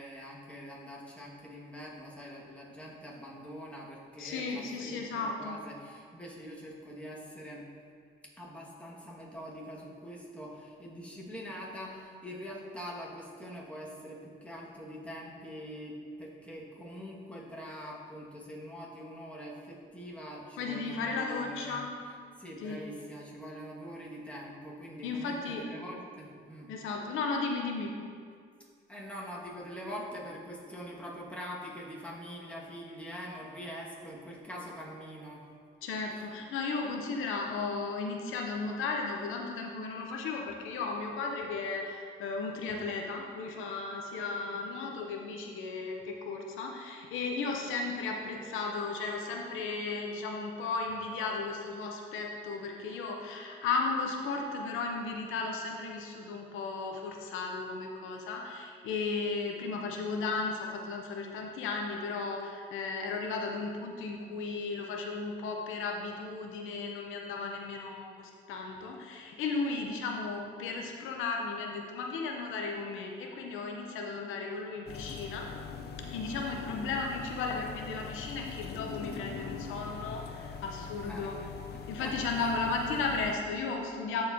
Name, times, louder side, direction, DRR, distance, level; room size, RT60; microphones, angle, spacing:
voice 1, 0.0-7.7 8.4-21.8 22.1-26.7 28.9-35.5 81.0-82.6 82.9-83.0, equal, 5° left, -5 dB, 1.8 m, -44 dB
voice 2, 4.2-5.6 20.6-21.9 22.6-22.8 25.0-25.6 26.7-27.9 35.8-75.5 76.1-81.4 81.9-84.2, left 4 dB, 85° left, 1 dB, 0.8 m, -35 dB
sound 1, 74.9-83.3, left 6 dB, 55° left, 0.6 m, -42 dB
13.5 x 4.8 x 2.8 m, 2.1 s
cardioid pair, 90°, 20 cm